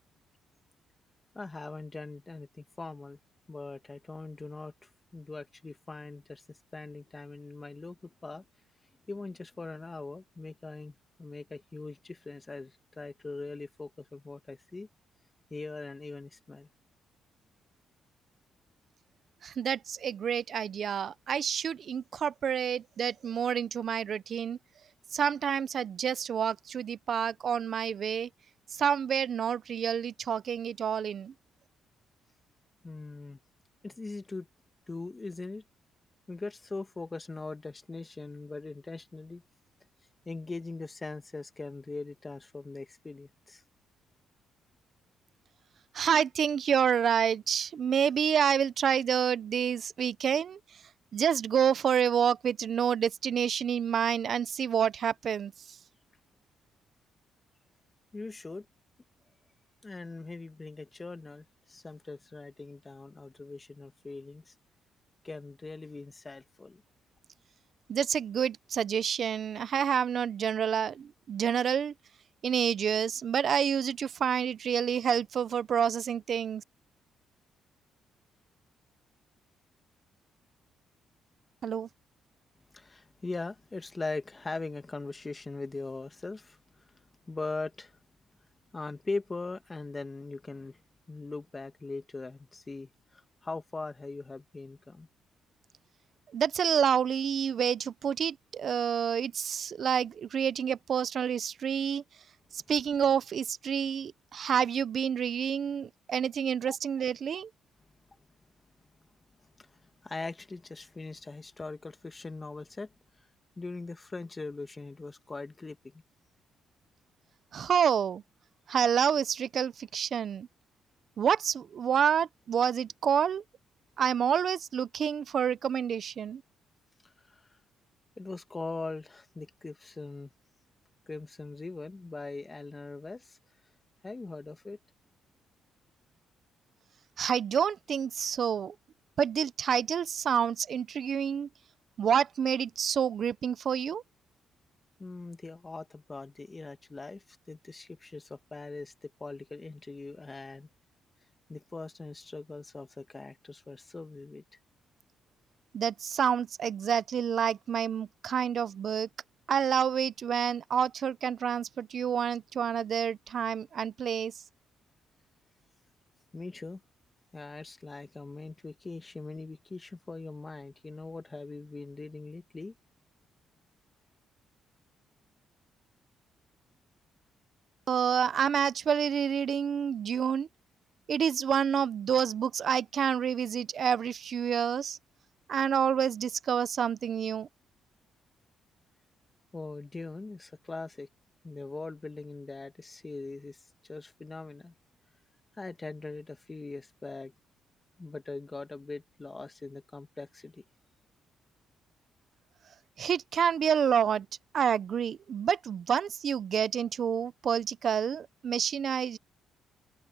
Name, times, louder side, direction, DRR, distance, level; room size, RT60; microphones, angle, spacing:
voice 1, 1.3-3.2 3.5-8.4 9.1-10.9 11.2-14.9 15.5-16.7 32.8-33.4 33.8-34.5 34.9-35.6 36.3-39.4 40.3-43.6 58.1-58.7 59.8-64.5 65.2-66.8 82.7-88.0 88.7-90.8 91.1-95.1 106.6-106.8 109.6-112.9 113.2-113.3 113.6-116.0 127.0-127.6 128.2-130.3 131.1-133.4 134.0-134.8 145.0-150.7 151.5-154.4 166.3-166.8 167.3-172.7 189.5-191.1 191.4-194.7 195.6-197.3 198.0-200.6, left 3 dB, 25° left, 1.9 m, -41 dB
voice 2, 19.4-24.6 25.1-28.3 28.7-31.3 45.9-50.6 51.1-55.8 67.9-71.9 72.4-76.6 81.6-81.9 96.3-102.0 102.5-107.5 117.5-118.2 118.7-120.5 121.2-123.4 124.0-126.4 137.2-138.7 139.2-141.5 142.0-144.0 155.7-159.1 159.5-164.3 177.9-180.5 181.1-185.0 185.5-187.5 203.0-204.3 204.5-209.2, right 8 dB, 55° right, 0.7 m, -28 dB
open air
cardioid pair, 90°, 0 cm